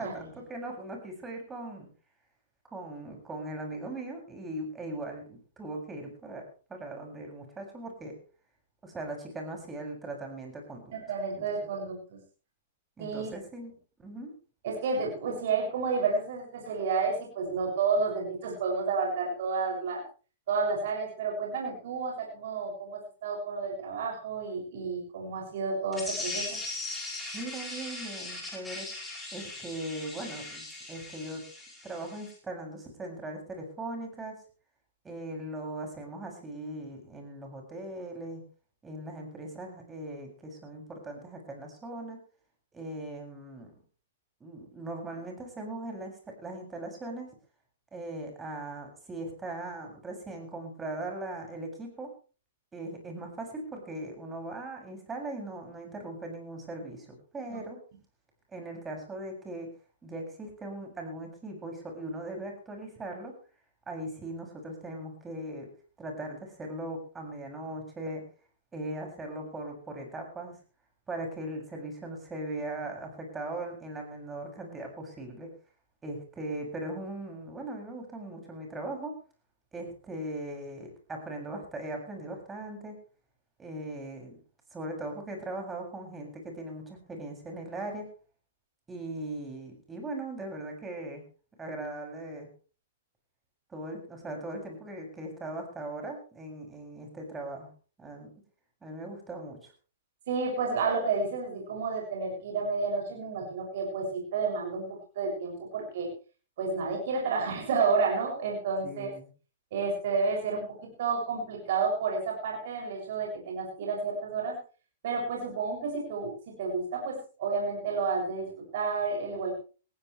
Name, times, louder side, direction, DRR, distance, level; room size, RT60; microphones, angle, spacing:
voice 1, 0.0-1.9 2.6-6.4 6.7-8.2 8.8-10.9 11.3-11.4 13.0-13.7 14.0-14.3 27.3-28.9 29.3-31.4 31.8-34.4 35.0-38.4 38.8-42.2 42.7-43.7 44.4-47.3 47.9-52.1 52.7-57.8 58.5-59.7 60.0-63.4 63.9-65.7 66.0-68.2 68.7-70.6 71.1-75.5 76.0-79.1 79.7-83.0 83.6-84.4 84.7-88.1 88.9-91.2 91.6-92.5 93.7-97.7 98.0-98.3 98.8-99.7 108.8-109.3, right 1 dB, 15° right, 2 dB, 7.1 m, -39 dB
voice 2, 10.9-12.2 13.0-13.3 14.6-20.0 20.5-26.6 57.5-57.6 100.3-106.1 106.6-109.1 109.7-110.6 111.0-114.6 115.0-116.3 116.6-119.6, right 4 dB, 60° right, 0 dB, 7.2 m, -31 dB
sound 1, 25.9-32.3, left 2 dB, 10° left, 5.4 m, -39 dB
20.0 x 16.0 x 3.4 m, 0.37 s
hypercardioid pair, 125°, 0 cm